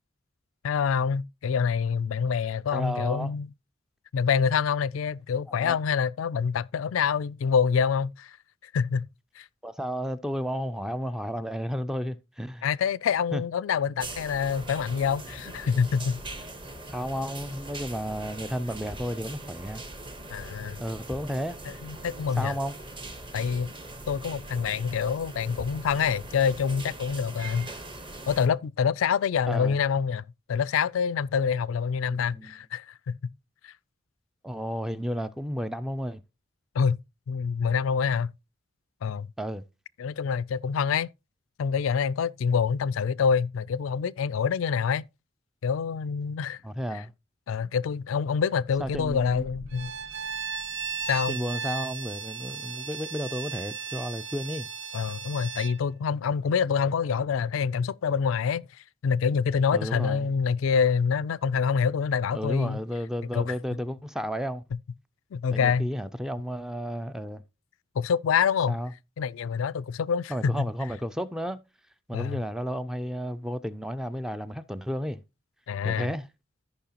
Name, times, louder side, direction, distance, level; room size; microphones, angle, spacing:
voice 1, 0.6-3.5 4.1-8.4 8.6-9.1 9.4-9.5 12.6-16.2 20.3-20.8 21.8-22.5 23.3-23.7 24.1-27.7 28.3-33.1 33.6-33.7 36.8-37.0 37.3-38.3 39.0-39.3 40.0-41.1 41.6-45.0 45.6-46.6 46.9-47.0 47.5-49.9 51.1-51.4 54.9-58.7 59.0-62.8 63.3-63.5 65.3-65.9 68.0-68.8 69.2-70.6 72.1-72.4 75.7-76.1, left 6 dB, 90° left, 0.4 m, -26 dB
voice 2, 2.7-3.3 5.5-5.8 9.6-12.7 13.3-13.4 16.9-19.8 20.8-21.6 22.4-22.8 29.5-29.8 32.1-32.5 34.4-36.2 39.4-39.6 46.6-47.1 48.8-49.4 51.3-54.7 59.7-60.2 62.3-64.6 65.5-67.4 68.7-68.9 70.3-71.6 72.1-75.2 75.8-76.3, equal, 5° right, 0.3 m, -32 dB
sound 1, 14.0-28.5, right 2 dB, 25° right, 1.0 m, -41 dB
sound 2, 48.7-51.8, equal, 55° right, 2.2 m, -49 dB
Bowed string instrument, 49.7-55.8, right 5 dB, 90° right, 1.0 m, -36 dB
14.0 x 5.6 x 2.8 m
head